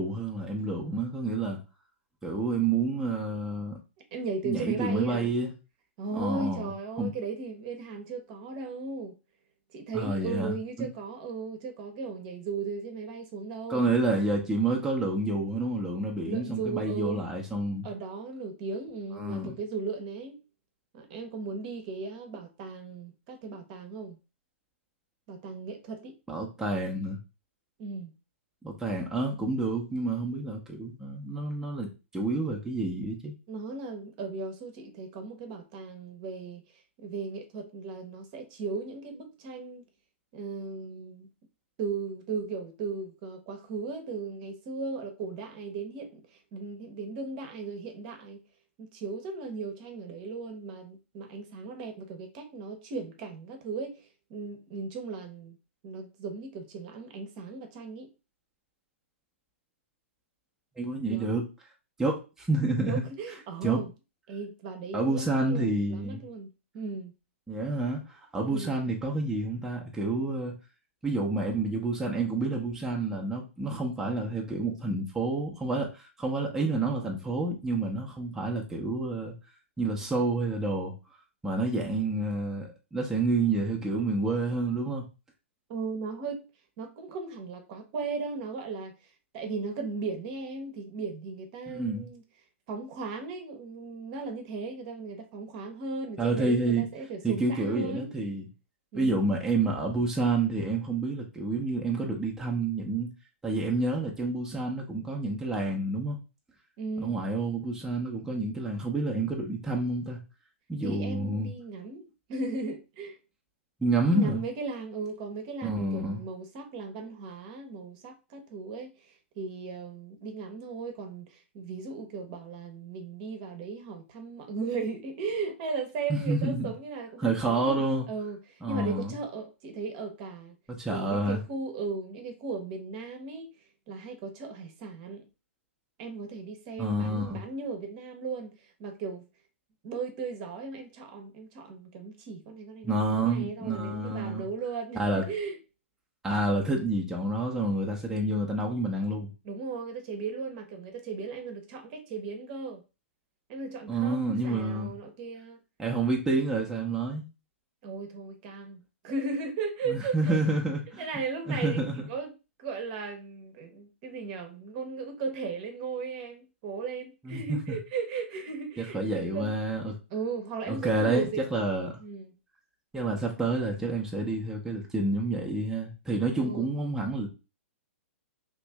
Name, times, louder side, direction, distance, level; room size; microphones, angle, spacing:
voice 1, 0.0-1.6 2.2-3.8 4.4-5.5 6.1-6.7 7.0-7.1 9.9-10.9 13.7-17.9 19.2-19.5 26.3-27.2 28.6-33.3 60.8-61.5 62.0-63.0 63.6-63.8 64.9-66.2 67.5-70.6 71.0-79.3 79.8-80.9 81.4-85.1 91.7-92.1 96.2-96.9 97.2-98.5 98.9-103.1 103.4-106.2 107.0-110.2 110.7-111.5 113.8-114.4 115.6-116.2 126.1-126.7 127.2-128.0 128.6-129.2 130.7-131.4 136.8-137.4 142.8-144.5 145.0-145.3 146.2-149.3 153.9-154.9 155.8-157.2 159.9-161.0 161.5-162.1 167.3-167.6 168.8-170.0 170.7-172.0 172.9-177.3, right 2 dB, 5° right, 0.7 m, -29 dB
voice 2, 4.1-5.3 6.0-9.2 9.7-13.8 16.2-17.3 17.8-20.4 20.9-24.2 25.3-26.2 27.8-28.1 33.5-36.6 37.0-39.9 40.3-41.3 41.8-48.4 48.8-55.6 55.8-58.1 61.0-61.3 62.9-63.9 64.3-67.1 68.5-68.8 85.7-86.4 86.8-88.9 89.3-92.2 92.7-98.1 98.9-99.2 106.8-107.1 110.8-113.2 114.1-130.6 130.9-133.5 133.9-135.3 136.0-139.3 139.8-145.6 149.4-152.8 153.5-155.6 157.8-160.4 161.0-161.8 162.1-162.3 162.6-169.5 170.1-171.4 172.0-172.3 176.4-176.7, right 4 dB, 45° right, 0.9 m, -37 dB
3.0 x 2.6 x 3.4 m
hypercardioid pair, 125°, 7 cm